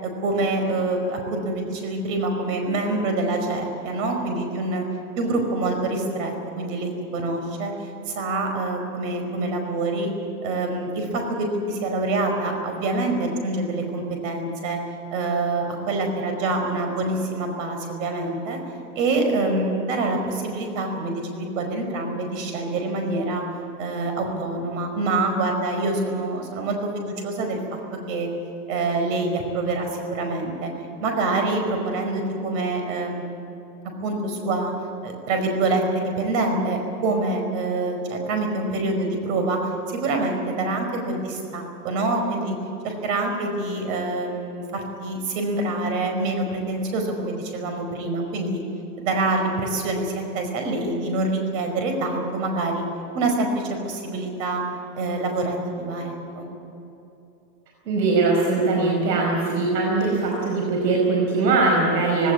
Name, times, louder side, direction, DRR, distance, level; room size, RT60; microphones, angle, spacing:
voice 1, 0.0-4.8 5.2-10.1 10.4-14.8 15.1-18.6 18.9-23.4 23.8-27.8 28.1-28.3 28.7-30.7 31.0-33.2 34.0-34.7 35.0-39.6 39.9-42.5 42.8-48.6 49.0-52.8 53.1-54.6 54.9-56.5, right 2 dB, 50° right, 4 dB, 5.1 m, -26 dB
voice 2, 57.9-62.3, right 3 dB, 85° right, -1 dB, 5.1 m, -21 dB
18.5 x 17.5 x 9.7 m, 2.8 s
supercardioid pair, 165°, 49 cm